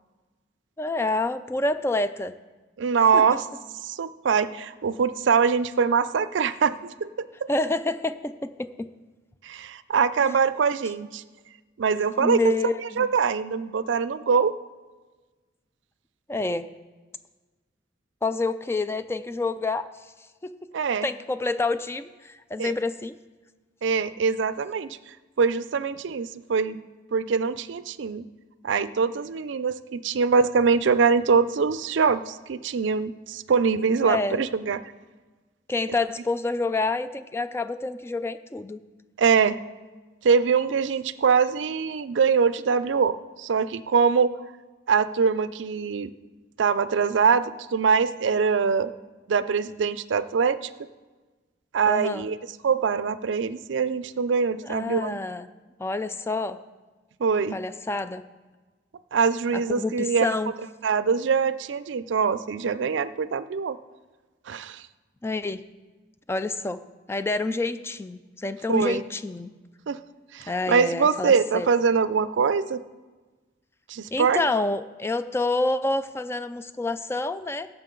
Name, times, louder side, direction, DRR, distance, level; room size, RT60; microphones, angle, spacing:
voice 1, 0.8-2.3 3.1-3.2 7.5-8.9 12.2-13.1 16.3-16.7 18.2-19.9 20.4-20.5 21.0-23.2 33.9-34.4 35.7-38.8 51.9-52.3 54.6-55.5 55.8-56.6 57.5-58.2 59.7-60.5 65.2-65.6 66.3-66.8 67.1-69.5 70.5-71.7 74.1-77.7, left 2 dB, 15° left, 12 dB, 0.3 m, -28 dB
voice 2, 2.8-3.4 3.8-6.8 7.0-7.3 9.4-11.2 11.8-12.6 13.0-14.5 20.7-21.1 22.6-22.7 23.8-26.8 27.1-28.3 28.6-34.8 39.2-39.6 40.2-44.3 44.9-46.1 46.6-48.9 49.3-50.7 51.7-52.4 52.6-55.2 57.2-57.6 59.1-60.3 60.8-63.8 64.5-64.8 68.7-69.0 69.9-70.0 70.3-72.8 73.9-74.4, right 5 dB, 80° right, 15 dB, 0.4 m, -23 dB
16.0 x 7.0 x 3.8 m, 1.3 s
head